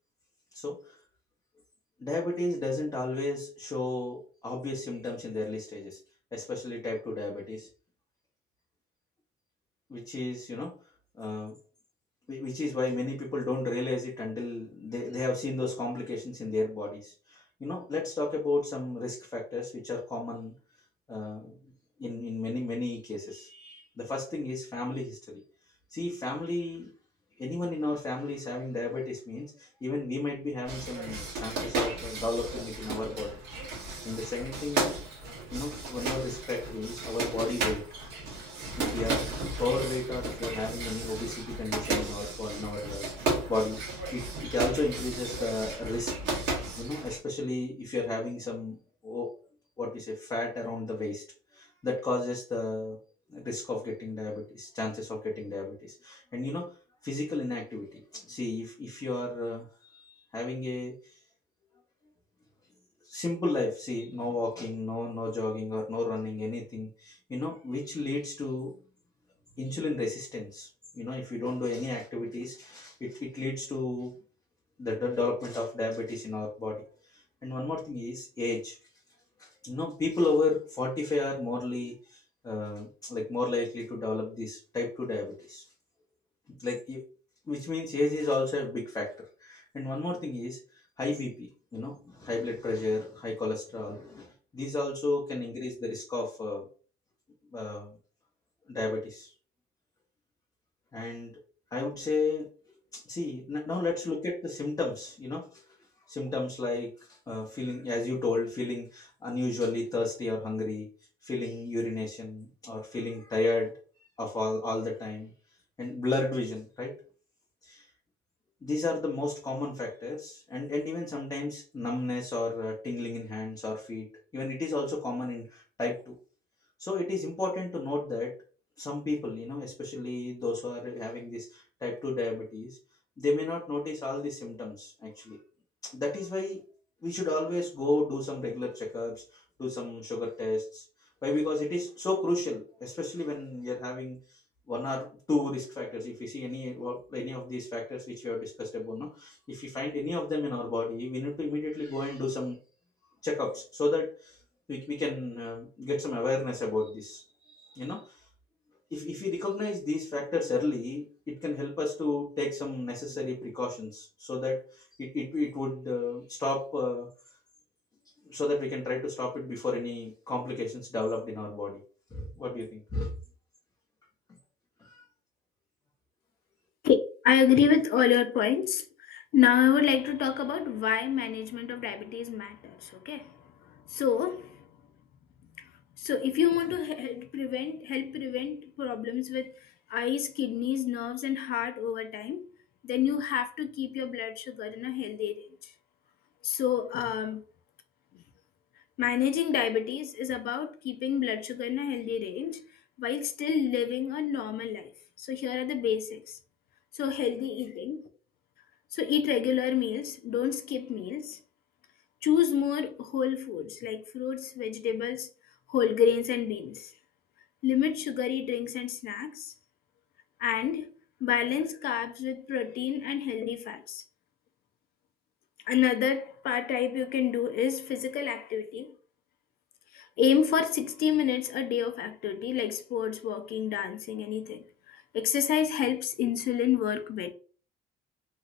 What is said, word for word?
So diabetes doesn't always show obvious symptoms in the early stages, especially type two diabetes, which is, you know, uh, whi- which is why many people don't realize it until they, they have seen those complications in their bodies. You know, let's talk about some risk factors which are common uh, in, in many, many cases. The first thing is family history. See, family, anyone in our family is having diabetes means even we might be having some chances of uh, developing it in our body. And the second thing is, you know, one more risk factor is our body weight. If we are overweight or if we are having any obesity condition in our, bo- in our uh, body, it, it also increases the risk, you know, especially if you are having some, oh, what we say, fat around the waist, that causes the risk of getting diabetes, chances of getting diabetes. And you know, physical inactivity. See, if, if you are uh, having a simple life, see, no walking, no no jogging or no running, anything, you know, which leads to insulin resistance. You know, if you don't do any activities, it, it leads to the de- development of diabetes in our body. And one more thing is age. You know, people over forty-five are morely uh, like more likely to develop this type two diabetes, like if, which means age is also a big factor. And one more thing is high bp, you know, high blood pressure, high cholesterol, these also can increase the risk of uh, uh, diabetes. And I would say, see, n- now let's look at the symptoms. You know, symptoms like uh, feeling, as you told, feeling unusually thirsty or hungry, feeling urination, or feeling tired of all, all the time, and blurred vision, right? These are the most common factors. And, and even sometimes numbness or uh, tingling in hands or feet, even it is also common in type two. So it is important to note that some people, you know, especially those who are having this type two diabetes, they may not notice all these symptoms actually. That is why we should always go do some regular checkups, do some sugar tests. Why? Because it is so crucial, especially when we are having one or two risk factors. If we see any or any of these factors which we have discussed about, no, if we find any of them in our body, we need to immediately go and do some checkups so that we, we can uh, get some awareness about this. You know, if, if we recognize these factors early, it can help us to take some necessary precautions so that it, it, it would uh, stop uh, so that we can try to stop it before any complications developed in our body. What do you think? Okay, I agree with all your points. Now I would like to talk about why management of diabetes matters. Okay, so so if you want to help prevent help prevent problems with eyes, kidneys, nerves, and heart over time, then you have to keep your blood sugar in a healthy range. So um, managing diabetes is about keeping blood sugar in a healthy range while still living a normal life. So here are the basics. So healthy eating. So eat regular meals, don't skip meals. Choose more whole foods like fruits, vegetables, whole grains, and beans. Limit sugary drinks and snacks. And balance carbs with protein and healthy fats. Another part type you can do is physical activity. Aim for sixty minutes a day of activity like sports, walking, dancing, anything. Exercise helps insulin work better.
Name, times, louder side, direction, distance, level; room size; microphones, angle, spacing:
voice 1, 0.5-1.0 2.0-6.0 6.3-7.7 9.9-10.7 11.2-11.5 12.3-20.5 21.1-21.6 22.0-25.4 25.9-26.9 27.4-33.4 33.8-35.0 35.5-37.8 38.8-46.2 46.7-48.8 49.0-49.3 49.8-51.2 51.5-53.0 53.3-56.7 57.0-61.2 63.0-68.7 69.6-70.7 70.9-74.1 74.8-76.8 77.1-78.8 79.4-85.6 86.6-87.0 87.5-96.7 97.5-97.9 98.7-99.3 100.9-101.4 101.7-102.5 102.9-105.6 106.1-110.9 111.2-113.7 114.2-115.3 115.8-116.9 117.6-117.9 118.6-124.1 124.3-126.2 126.8-128.3 128.8-132.8 133.2-135.4 135.8-136.6 137.0-144.4 144.7-152.6 153.2-154.4 154.7-158.2 158.9-167.1 168.2-171.8 172.1-173.1 174.8-175.0, left 2 dB, 20° left, 0.8 m, -33 dB
sound 1, 30.7-47.2, right 2 dB, 80° right, 1.4 m, -34 dB
voice 2, 176.8-183.4 183.9-184.6 186.0-189.5 189.9-192.4 192.8-195.4 196.4-197.4 199.0-202.6 203.0-204.9 205.2-206.4 206.9-208.1 208.9-211.4 212.2-215.3 215.7-216.9 217.6-219.5 220.4-220.9 221.2-224.0 225.7-228.9 229.9-237.3, left 9 dB, 65° left, 0.4 m, -28 dB
3.0 x 2.7 x 2.5 m
cardioid pair, 110°, 17 cm